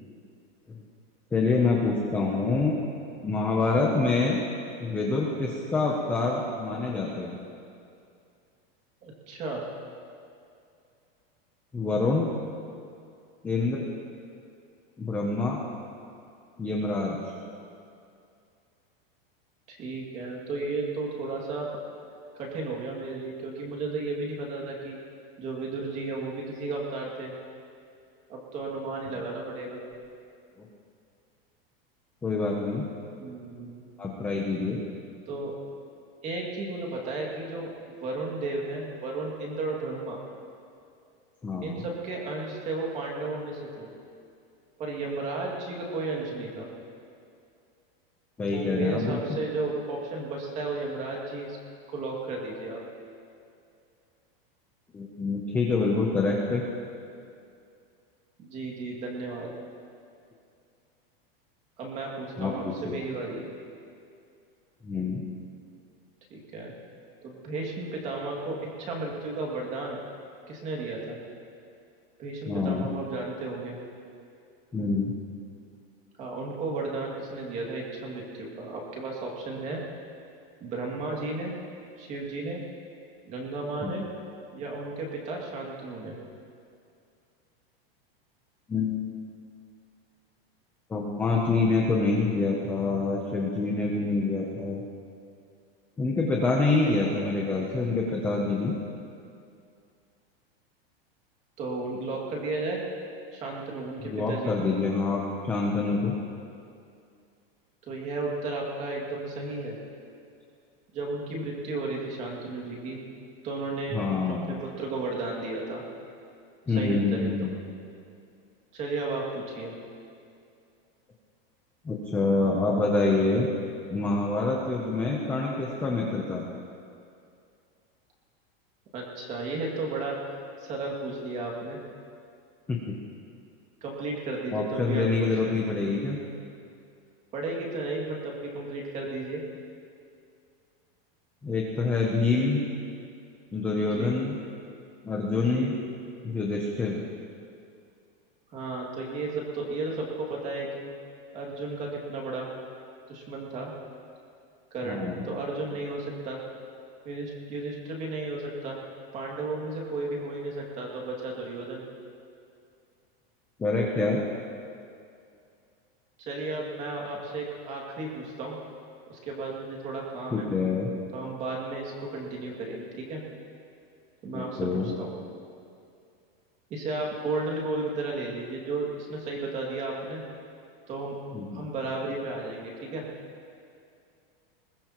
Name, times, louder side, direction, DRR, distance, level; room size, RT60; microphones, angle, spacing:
voice 1, 1.3-2.8 3.2-4.4 4.8-7.4 11.7-12.3 13.4-13.9 15.0-15.6 16.6-17.2 32.2-32.9 34.0-34.8 41.4-41.8 48.4-49.2 54.9-56.6 62.4-62.5 62.8-63.0 64.8-65.2 72.5-72.9 74.7-75.1 83.8-84.0 88.7-88.9 90.9-94.8 96.0-98.7 104.1-106.1 113.9-114.4 116.7-117.5 121.8-123.5 123.9-126.4 132.7-132.8 134.5-136.2 141.4-142.6 143.5-144.4 145.0-145.8 146.2-147.0 154.9-155.2 163.6-164.2 170.3-170.9 174.3-174.9 181.3-181.6, left 3 dB, 5° left, -2 dB, 0.6 m, -26 dB
voice 2, 9.0-9.7 19.7-21.8 22.3-25.0 25.4-27.3 28.3-29.8 33.2-33.8 35.3-35.5 36.2-37.7 38.0-40.2 41.6-43.9 44.8-46.7 48.5-51.6 51.9-52.8 58.4-59.5 61.8-63.5 66.3-66.7 67.2-70.0 70.5-71.2 72.2-73.8 76.2-79.8 80.6-81.5 82.0-82.6 83.3-84.1 84.5-86.1 101.6-102.8 103.3-104.5 107.8-109.8 110.9-113.0 113.4-114.0 114.3-115.8 116.8-117.5 118.7-119.7 128.9-130.2 130.6-131.8 133.8-135.6 137.3-139.4 143.8-144.2 145.4-145.7 148.5-150.9 151.3-152.5 153.1-153.7 154.7-156.4 157.0-158.8 159.1-161.8 166.2-168.6 169.1-170.5 171.1-173.2 174.2-175.1 176.7-180.2 180.9-181.2 181.5-183.1, right 3 dB, 25° right, -1 dB, 2.2 m, -34 dB
21.0 x 20.5 x 3.0 m, 2.4 s
supercardioid pair, 180°, 30 cm